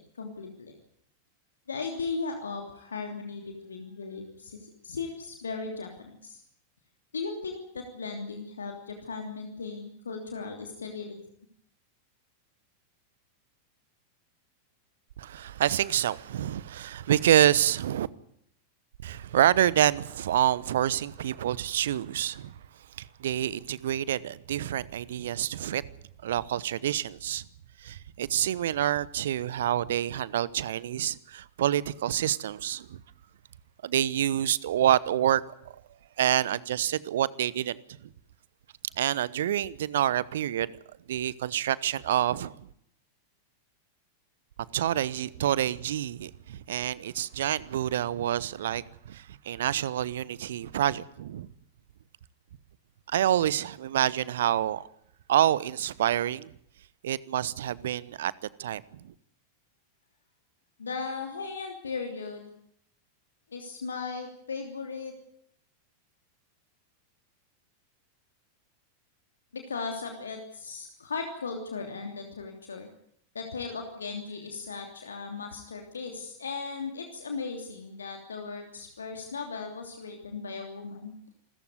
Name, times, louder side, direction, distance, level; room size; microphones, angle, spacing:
voice 1, 0.2-0.7 1.7-6.4 7.1-11.2 60.8-62.5 63.5-65.1 69.5-72.9 73.3-81.1, left 4 dB, 70° left, 3.0 m, -37 dB
voice 2, 15.2-18.1 19.0-22.5 23.0-25.8 26.2-27.4 27.8-33.0 33.8-35.8 36.2-37.8 39.0-40.7 41.1-42.5 44.7-51.5 53.1-54.9 55.3-56.5 57.0-58.3 58.6-59.1, right 11 dB, 60° right, 1.0 m, -27 dB
27.5 x 14.5 x 9.7 m
figure-of-eight pair, 90°, 0 cm